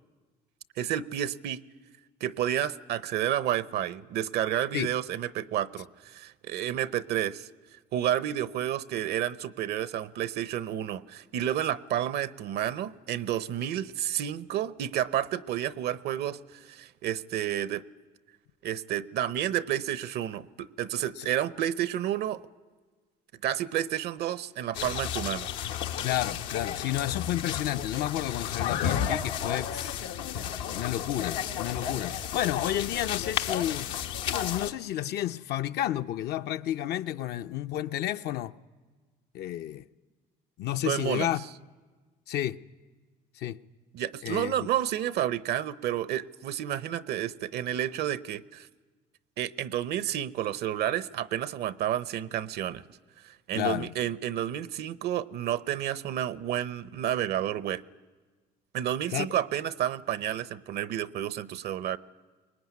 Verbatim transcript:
es el P S P, que podías acceder a Wi-Fi, descargar Sí, videos M P cuatro, eh, M P tres, jugar videojuegos que eran superiores a un PlayStation uno, y luego en la palma de tu mano, en dos mil cinco, y que aparte podía jugar juegos este, de, este, también de PlayStation uno. Entonces era un PlayStation uno, casi PlayStation dos en la palma de tu mano. claro, claro. Sí, no, eso fue impresionante. Yo me acuerdo cuando salió la P S P que fue una locura, una locura. Bueno, hoy en día no sé si, bueno, no sé si la siguen fabricando, porque ya prácticamente con el- un buen teléfono, eh, no sé No si llegás. demoras. Sí, sí. Ya, no, no, Eh, no lo siguen fabricando, pero eh, pues imagínate este, en el hecho de que eh, en dos mil cinco los celulares apenas aguantaban cien canciones. En, dos mil claro, en, en dos mil cinco no tenías un buen navegador web. En dos mil cinco claro. apenas estaba en pañales en poner videojuegos en tu celular.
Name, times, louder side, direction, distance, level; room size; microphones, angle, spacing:
voice 1, 0.8-1.6 2.2-7.5 7.9-17.8 18.6-22.4 23.4-25.5 40.8-41.3 43.9-48.7 49.4-52.8 53.2-57.8 58.7-62.0, right 11 dB, 65° right, 0.8 m, -30 dB
sound 1, 24.7-34.7, left 9 dB, 85° left, 1.1 m, -32 dB
voice 2, 26.0-30.0 30.7-33.9 34.3-38.5 39.3-39.8 40.6-41.4 42.3-42.6 43.4-43.6 44.2-44.5 53.5-53.9 59.1-59.3, left 13 dB, 65° left, 0.7 m, -31 dB
23.5 x 20.0 x 9.5 m
cardioid pair, 100°, 18 cm